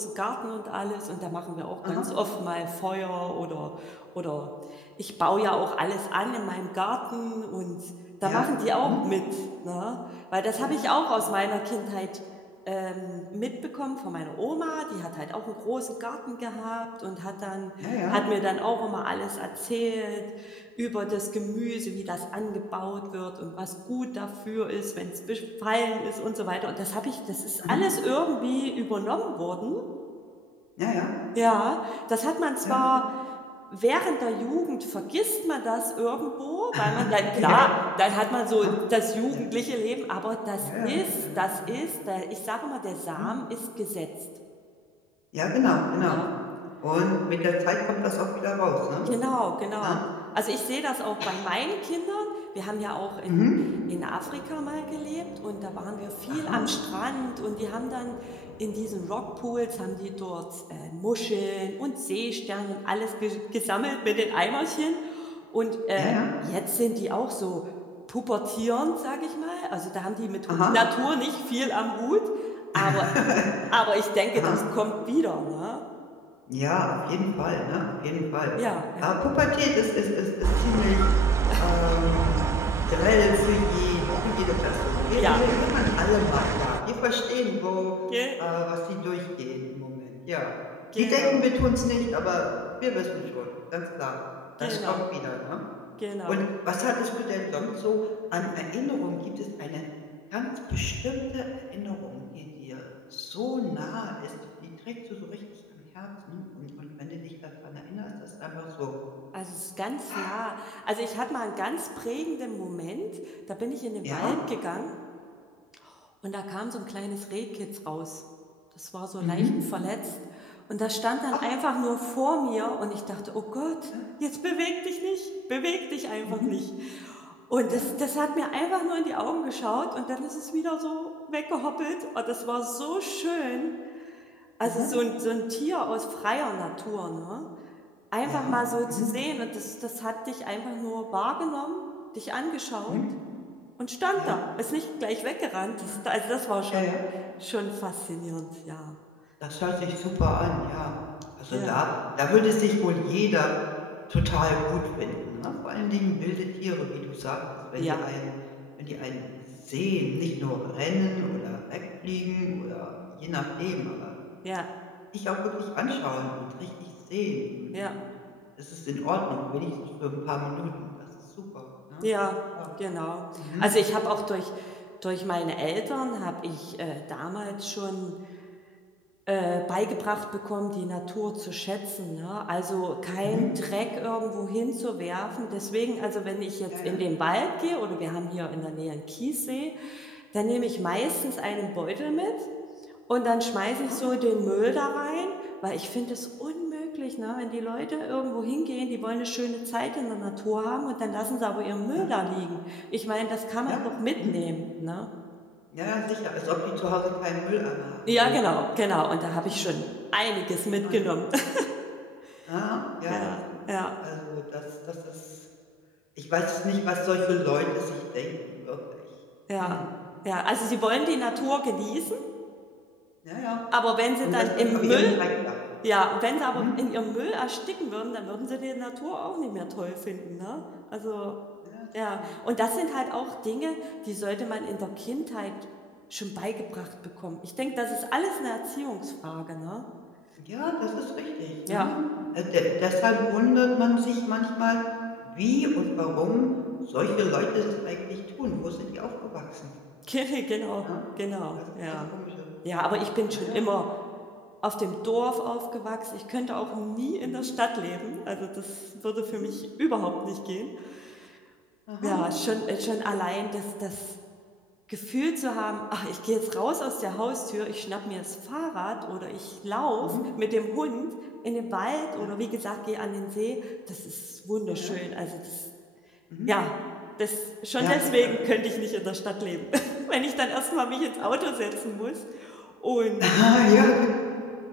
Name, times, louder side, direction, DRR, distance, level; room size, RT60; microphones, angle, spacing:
voice 1, 0.0-7.8 8.2-9.2 9.6-12.1 12.7-29.8 31.4-33.0 33.7-37.7 38.0-41.1 41.4-44.1 46.1-46.3 49.1-50.0 50.3-52.3 52.5-53.4 53.9-66.1 66.4-67.6 68.1-70.4 70.7-73.1 73.7-75.8 78.5-79.1 81.5-81.7 85.2-85.4 88.1-88.4 90.9-91.4 94.6-95.0 96.0-96.4 109.3-114.4 114.6-114.9 115.8-115.9 116.2-118.2 118.8-119.5 119.7-123.9 124.2-133.7 134.1-134.2 134.6-137.5 138.1-141.8 142.1-143.0 143.8-147.0 147.4-148.9 151.5-151.8 157.8-158.0 164.4-164.6 167.7-167.9 172.0-172.4 172.8-178.1 179.3-192.4 193.1-205.1 208.1-209.9 210.1-211.7 212.2-212.5 213.1-213.9 219.5-219.8 220.2-222.2 223.7-225.2 225.8-230.6 230.9-231.3 231.9-235.5 236.1-236.9 237.2-239.8 241.7-241.9 250.1-250.9 251.2-252.1 252.6-253.8 254.6-261.4 262.0-264.1 264.9-271.1 271.4-275.6 276.5-276.7 277.2-283.2, equal, 5° right, 3 dB, 1.0 m, -29 dB
voice 2, 10.6-10.9 17.8-18.2 27.6-27.8 30.8-31.1 32.6-32.8 36.7-37.1 37.3-37.7 38.6-38.7 39.3-39.4 40.6-41.0 41.2-41.7 43.1-43.3 45.3-46.2 46.8-49.1 49.8-50.0 51.2-51.4 53.3-53.6 56.3-56.7 66.0-66.3 70.5-70.7 72.7-73.7 74.4-74.6 76.5-78.5 79.0-81.1 81.6-87.9 88.4-90.5 91.0-94.2 94.6-95.6 96.3-99.8 100.3-101.4 101.7-104.3 104.6-104.9 105.2-105.4 105.9-108.9 110.1-110.3 114.0-114.4 119.2-119.5 121.3-121.4 123.9-124.0 126.2-126.5 127.7-127.9 134.6-134.9 138.3-138.6 138.9-139.1 142.9-143.1 144.2-144.4 145.9-146.0 146.7-147.0 149.4-150.9 151.4-153.5 154.1-158.3 158.8-159.2 159.7-162.9 163.2-164.1 165.1-166.7 167.1-168.0 168.6-170.9 171.5-172.1 172.6-172.7 173.4-173.7 183.2-183.5 186.7-187.0 193.9-194.0 201.9-202.1 203.7-203.8 204.2-204.3 205.7-208.4 210.8-211.0 212.5-213.3 214.0-215.2 216.2-218.8 219.6-219.8 221.3-221.4 223.2-223.6 224.2-225.5 226.5-226.7 231.6-231.9 232.2-232.3 240.4-242.0 242.3-244.8 245.3-246.5 246.9-249.6 250.8-251.0 251.9-252.5 253.4-253.6 257.4-257.5 259.3-259.5 261.9-262.2 270.0-270.2 272.2-272.3 274.7-274.9 276.3-276.5 277.8-278.3 283.2-284.1, left 5 dB, 55° left, 2 dB, 1.9 m, -27 dB
sound 1, 52.6-60.0, left 3 dB, 75° left, 1.2 m, -44 dB
sound 2, 80.4-86.8, right 6 dB, 20° right, 0.4 m, -26 dB
14.0 x 5.2 x 7.0 m, 2.2 s
hypercardioid pair, 80°, 13 cm